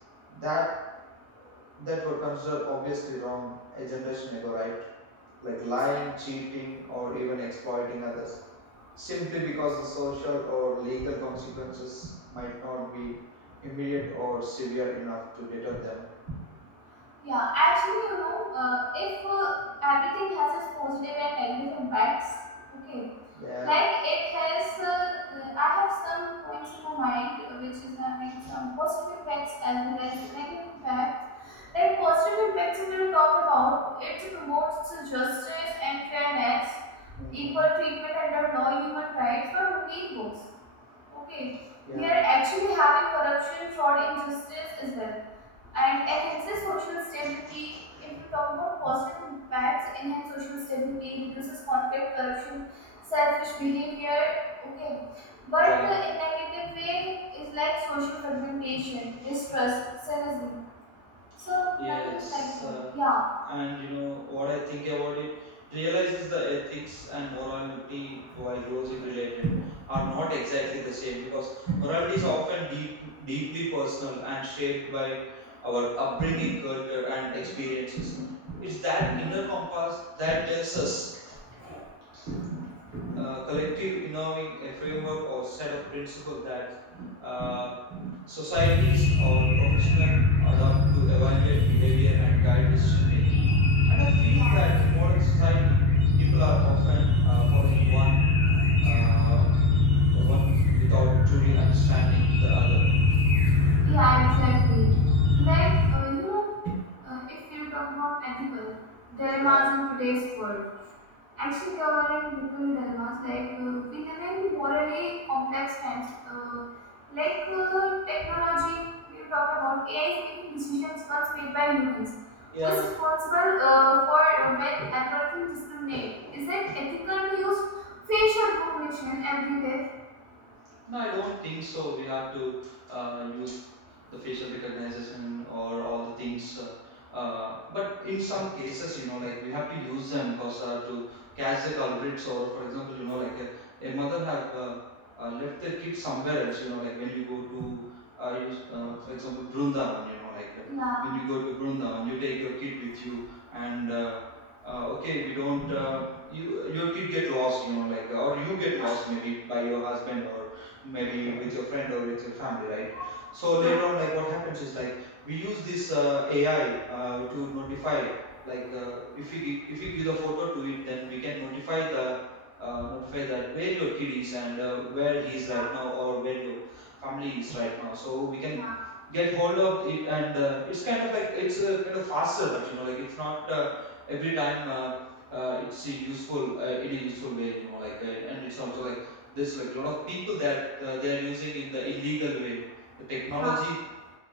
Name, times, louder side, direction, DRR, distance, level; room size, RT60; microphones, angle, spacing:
voice 1, 0.3-0.7 1.4-1.5 1.8-4.7 5.4-8.4 9.0-13.1 13.6-16.0 22.3-22.7 23.4-23.7 26.6-26.8 28.4-28.5 30.1-30.3 37.2-37.6 41.9-42.2 47.2-48.2 55.6-55.9 58.8-59.3 61.4-61.5 61.8-62.9 63.5-69.4 69.9-78.1 78.6-81.3 82.1-82.3 83.2-86.6 87.2-87.7 88.3-93.4 93.9-95.8 96.2-98.2 98.8-99.4 100.1-102.8 109.4-109.6 122.5-122.9 124.8-124.9 125.9-126.4 130.9-133.6 134.1-144.8 145.2-147.8 148.2-150.6 151.0-154.2 154.6-168.1 168.4-172.1 172.6-178.6 179.1-184.9 185.3-192.6 193.1-193.7, left 1 dB, 30° right, -8 dB, 0.7 m, -32 dB
voice 2, 17.2-19.5 19.8-20.5 20.7-22.1 22.9-23.0 23.6-27.3 27.6-28.9 29.3-30.4 30.8-31.0 31.7-33.7 34.0-34.7 35.1-36.6 37.3-40.3 41.3-41.5 41.9-45.1 45.7-47.7 48.3-48.9 49.2-51.4 51.7-52.6 53.1-54.3 54.8-54.9 55.5-57.1 57.3-59.7 60.1-60.5 61.5-63.2 69.4-69.6 71.7-71.8 76.2-76.5 77.5-77.6 78.1-78.2 79.2-79.3 80.7-80.8 81.7-81.8 82.3-82.6 82.9-83.2 85.0-85.1 87.4-87.5 87.9-88.1 89.2-89.4 89.9-90.1 93.5-93.6 94.0-94.5 103.6-104.9 105.4-106.4 107.0-107.2 107.5-108.7 109.2-110.6 111.4-116.0 116.3-116.6 117.1-118.8 119.1-122.0 122.6-122.7 123.0-125.4 125.7-126.1 126.3-127.5 128.1-129.8 150.7-151.1 158.7-158.9 162.9-163.0 163.6-163.7 175.5-175.6 178.5-178.7 193.3-193.6, equal, 60° right, -9 dB, 1.3 m, -27 dB
sound 1, 88.5-105.9, left 3 dB, 90° right, 1.4 m, -21 dB
3.3 x 2.3 x 2.2 m, 1.1 s
omnidirectional pair, 1.2 m